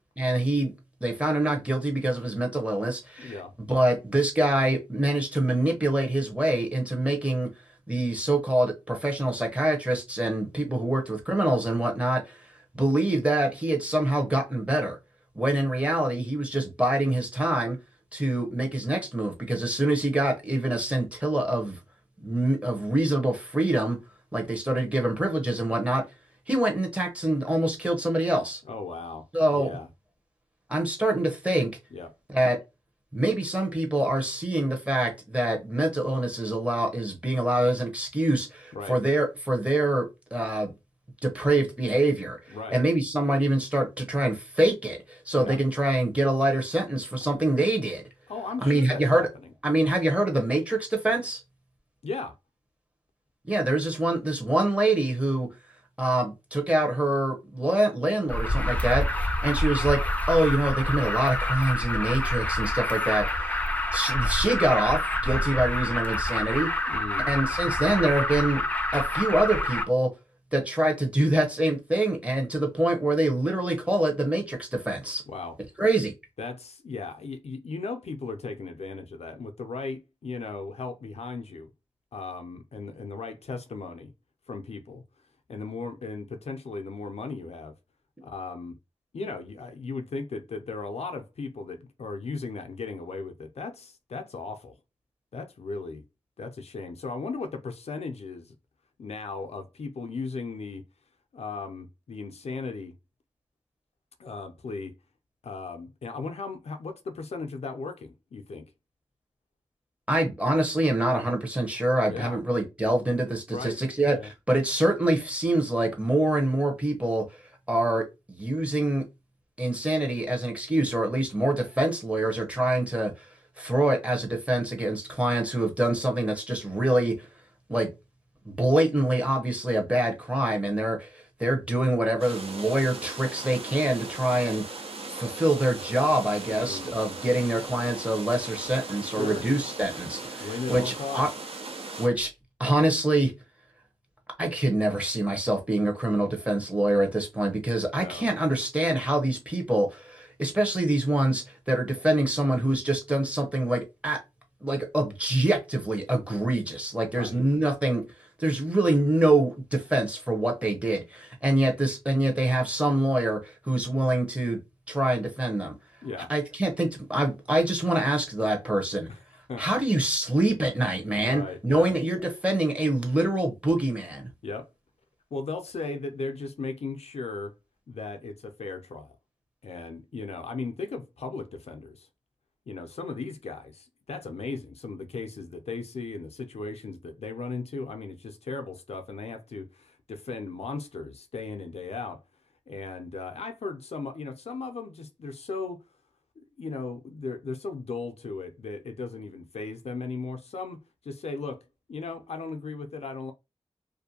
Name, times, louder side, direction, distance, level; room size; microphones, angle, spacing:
voice 1, 0.2-0.7 1.0-3.3 3.7-7.5 7.9-12.4 12.7-15.0 15.3-17.8 18.1-21.8 22.2-24.0 24.3-26.0 26.5-28.6 29.3-29.8 30.7-31.7 32.3-32.6 33.1-40.0 40.3-40.7 41.2-48.0 48.6-49.3 49.6-51.4 53.5-55.5 56.0-63.6 63.9-66.9 67.2-68.6 68.9-70.1 70.5-75.2 75.8-76.1 110.1-117.2 117.7-118.0 118.3-119.0 119.6-123.1 123.6-127.1 127.7-127.9 128.4-131.1 131.4-134.6 135.1-141.3 142.0-142.3 142.6-143.3 144.4-154.2 154.6-158.0 158.4-164.6 164.9-165.7 166.3-169.1 169.6-174.3, right 1 dB, 10° right, 0.8 m, -25 dB
voice 2, 3.2-3.5 28.7-29.2 29.5-29.9 31.9-32.1 38.7-39.0 42.5-42.8 45.4-45.6 48.3-49.5 52.0-52.3 66.9-67.3 75.3-75.6 76.4-81.7 82.1-84.1 84.5-85.0 85.5-87.7 88.2-88.8 89.1-94.7 95.3-96.0 96.4-98.5 99.0-100.8 101.3-103.0 104.2-105.0 105.4-108.6 112.1-112.4 113.5-113.8 114.1-114.3 136.5-137.0 139.2-139.5 140.4-141.3 147.9-148.3 157.1-157.4 166.0-166.3 169.1-169.2 169.5-169.7 171.2-171.9 174.4-174.7 175.3-177.5 177.9-179.1 179.6-182.1 182.7-192.2 192.7-195.8 196.4-200.8 201.0-201.6 201.9-203.3, left 4 dB, 70° left, 0.4 m, -36 dB
Alarm, 58.3-69.8, left 1 dB, 15° left, 0.4 m, -27 dB
sound 1, 132.2-142.1, right 3 dB, 55° right, 0.6 m, -39 dB
2.5 x 2.1 x 2.7 m
wide cardioid pair, 70°, 11 cm